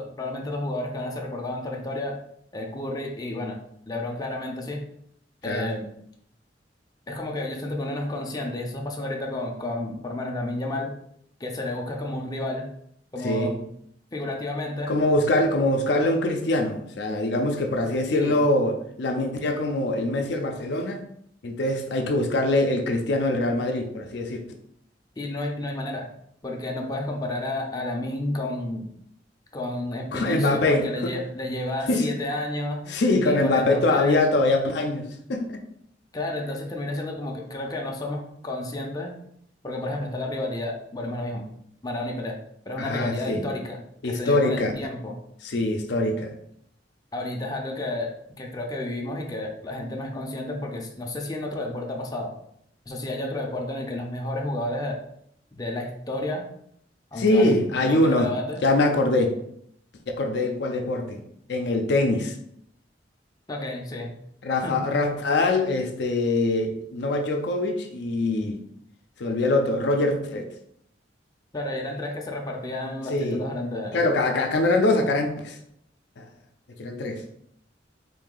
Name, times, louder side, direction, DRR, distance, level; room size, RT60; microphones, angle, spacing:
voice 1, 0.0-2.2 2.5-3.6 3.9-4.8 5.4-5.9 7.1-10.9 11.4-12.7 13.1-13.6 14.1-14.9 18.1-18.4 25.2-26.1 26.4-28.9 29.5-32.9 33.2-34.2 36.1-39.1 39.6-41.4 41.8-42.4 42.7-45.2 47.1-52.3 52.9-55.0 55.5-56.5 57.1-57.5 57.8-58.6 63.5-64.1 64.6-64.8 71.5-74.0, left 1 dB, 20° left, 0 dB, 0.5 m, -31 dB
voice 2, 13.2-13.5 14.9-21.0 21.4-24.4 30.1-31.1 31.9-32.1 32.9-35.6 42.8-43.5 44.0-44.7 45.4-46.4 57.2-58.3 58.6-59.4 60.2-61.2 61.5-62.4 64.4-68.6 69.2-70.5 73.1-73.4 73.9-75.6 76.2-76.3 76.8-77.2, left 2 dB, 65° left, 4 dB, 0.5 m, -23 dB
3.8 x 2.7 x 3.8 m, 0.71 s
head